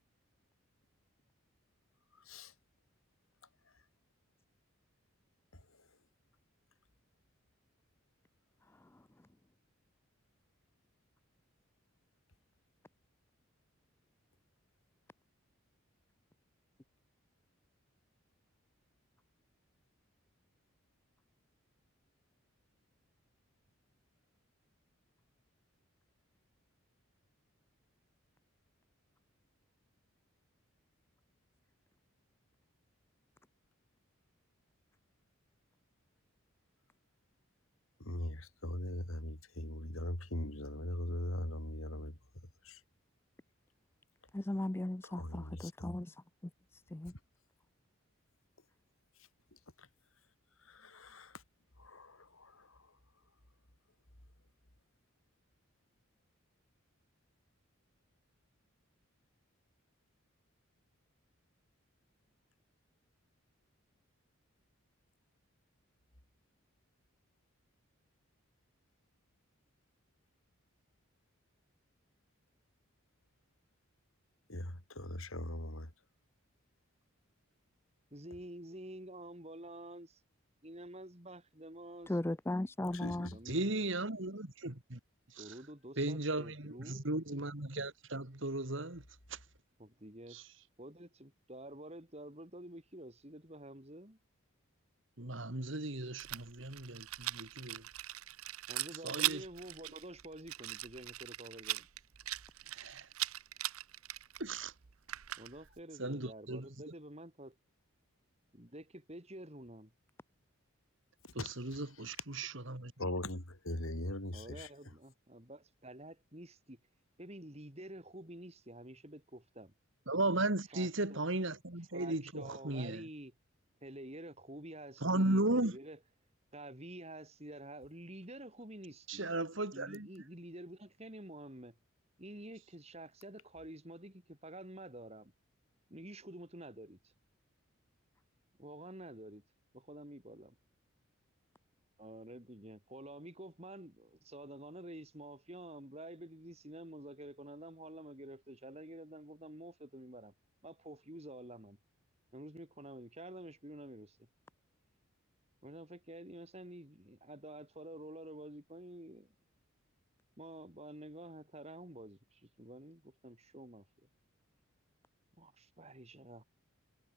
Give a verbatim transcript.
مهرداد امیر تیموری دارم پیم میزنم ولی خدا الان میارم ای بادش از من بیارم صفحه دوتا اون صفحه نیستی یا داداشم هم اومد زینگ زینگ آمبولانس اینم از بخت ماست. درود بر شما. دیدی هم درود و دو بنجامین روز من کرد شب تو رو زد. خب دیگه خودت درباره درباره دادی به کی راستی؟ دادی به حمزه؟ به حمزه دیگه داشت مافیا میگرد یکی بود حمزه باید و با داداش بازی کنید به جای تو رو کاور کنید. خدا خیره درباره بده به من تا دکه بجرونم. دو سه روز خوشبوش شدم. بابا این پلیر نیستش. آره بس بلد نیستی. ببین لیدر خوبی نیستی همیشه بهت گفتم. بابا من سیت پایین اصلا خیلی تخمیه. پلیر خوبی هستی. پلیر قوی هستی در هر... لیدر خوبی نیستی. شرفات لی... لیدر بودن خیلی مهمه. این یک شخصیت کاریزماتیکی که فقط من دارم. هیچ کدومتون ندارید. واقعا ندارید. به خودم میبالم. آره دیگه غلامی گفت من صادقانه رئیس مافیام رای بدیدی سینه مذاکره کنندم حالمو گرفته چلا گرفتم گفتم مفتتو میبرم من پوفیوز عالمم امروز میکنم کردمش بیرون نمیرسه. مثلا فکر کردی مثلا ادا اطفال رولا رو بازی کنی ما با نگاه ترحم بازی چیز میکنیم. گفتم شو مافیا مافبری چرا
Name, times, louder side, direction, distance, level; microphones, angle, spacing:
voice 1, 5.5-5.9 38.0-42.2 42.6-42.8 45.0-46.0 47.1-47.2 49.5-49.9 50.6-51.4 51.8-52.9 74.5-75.9 82.9-83.6 111.2-112.1 113.0-114.7, left 1 dB, 70° left, 5.1 m, -41 dB
voice 2, 44.3-46.2 46.7-47.1 82.1-83.3, left 1 dB, 10° left, 0.4 m, -37 dB
voice 3, 78.1-80.2 80.6-82.2 83.2-83.8 85.4-87.1 89.8-90.4 90.8-94.2 98.7-101.9 105.4-107.6 108.5-109.9 114.3-116.8 117.2-119.7 120.7-121.2 121.9-123.3 123.8-126.0 126.5-129.3 129.7-131.8 132.2-135.3 135.9-137.1 138.6-139.4 139.7-140.6 142.0-150.3 150.6-151.8 152.3-154.3 155.6-159.3 160.4-163.8 165.4-166.4, right 1 dB, 30° right, 3.8 m, -49 dB
voice 4, 83.5-85.0 85.3-85.4 86.0-89.0 89.3-89.4 90.3-90.4 95.2-97.8 99.0-99.4 102.7-103.1 104.4-104.7 106.0-106.7 111.3-112.9 120.1-123.1 125.0-125.7 129.1-130.1, right 2 dB, 60° right, 2.5 m, -36 dB
Rattle, 96.2-105.8, right 15 dB, 80° right, 0.9 m, -41 dB
head